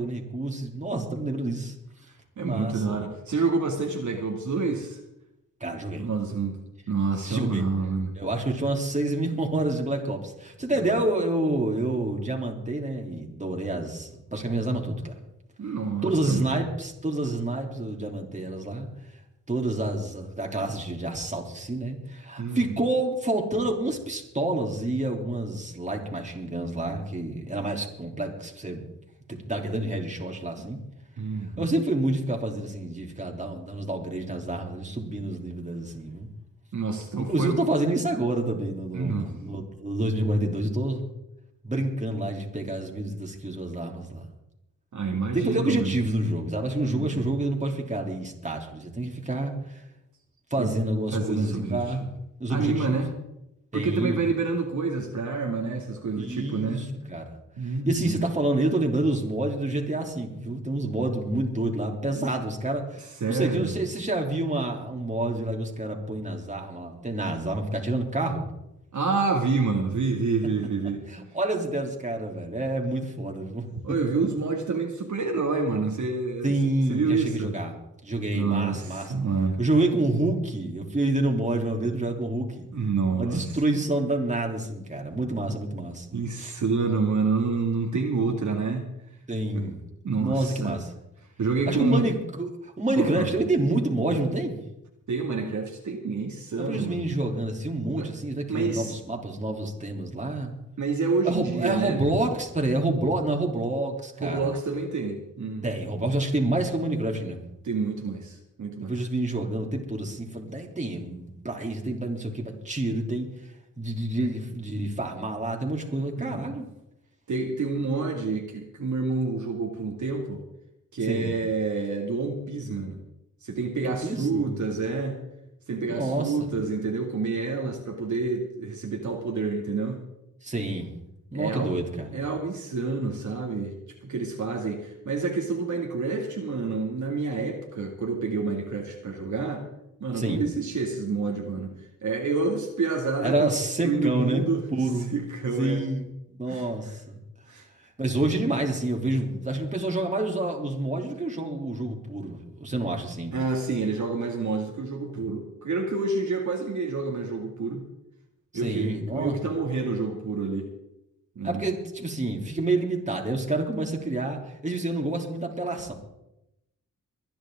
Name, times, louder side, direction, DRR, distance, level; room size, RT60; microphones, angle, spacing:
voice 1, 0.0-1.7 2.4-2.9 5.6-6.1 7.2-7.6 8.2-15.1 16.0-18.9 19.5-28.8 29.3-30.8 31.6-36.3 37.2-41.0 41.6-44.3 45.3-49.8 50.5-52.1 52.4-53.0 53.7-54.2 56.1-57.3 57.6-68.5 71.1-73.7 76.4-77.7 78.0-79.1 79.6-82.6 83.2-86.1 86.4-86.6 89.3-89.8 90.1-90.9 91.7-94.6 96.6-100.5 101.2-104.5 105.6-107.4 108.8-113.3 113.8-116.7 121.1-121.3 123.8-124.5 125.9-126.4 130.4-130.9 131.3-132.2 140.1-140.4 143.2-145.1 145.6-146.0 146.4-147.2 148.0-153.3 158.5-159.4 161.4-165.9, right 2 dB, 20° right, 1 dB, 3.2 m, -28 dB
voice 2, 2.4-5.0 6.0-6.6 6.9-8.1 15.6-16.6 22.4-22.6 30.6-30.7 31.2-31.7 36.7-37.5 38.9-39.3 44.9-46.0 46.8-47.2 50.6-50.7 51.1-51.8 52.5-53.1 53.7-56.9 57.6-58.2 63.2-63.7 68.9-71.0 73.8-76.5 76.9-77.6 78.3-79.6 82.7-83.6 85.3-85.4 86.1-88.8 89.5-89.6 90.0-90.7 91.4-92.1 93.0-93.3 95.1-97.0 98.0-98.1 98.5-98.9 100.8-102.0 104.2-105.8 107.6-108.9 114.2-114.3 116.2-116.6 117.3-120.4 120.9-123.0 123.4-125.2 125.7-130.0 131.3-131.8 132.1-133.7 134.0-139.7 140.0-141.7 142.0-143.5 143.8-144.6 145.1-145.9 146.5-146.7 147.5-147.6 153.3-157.8 158.5-160.7 161.4-161.6, right 4 dB, 65° right, 2 dB, 2.4 m, -28 dB
24.0 x 10.5 x 3.8 m, 0.83 s
cardioid pair, 75°, 32 cm